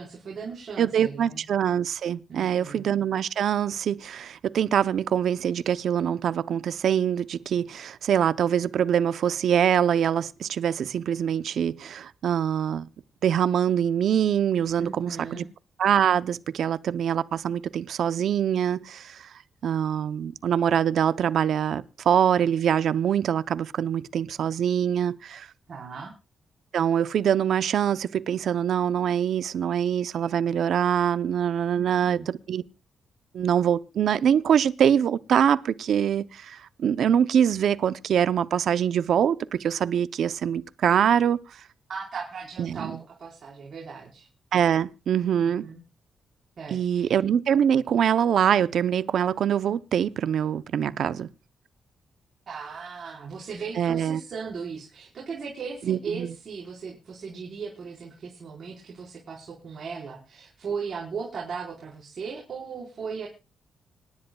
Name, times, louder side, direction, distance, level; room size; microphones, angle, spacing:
voice 1, 0.0-1.4 2.3-2.8 14.8-15.5 25.7-26.1 31.8-32.3 41.9-44.3 45.4-45.8 46.6-47.2 52.5-63.3, right 5 dB, 55° right, 4.3 m, -37 dB
voice 2, 0.8-12.9 13.2-15.4 15.8-19.3 19.6-25.5 26.7-32.6 33.3-41.6 42.6-42.9 44.5-45.7 46.7-51.3 53.8-54.2 55.9-56.3, right 9 dB, 75° right, 0.6 m, -24 dB
26.0 x 10.5 x 2.3 m
cardioid pair, 95°, 0 cm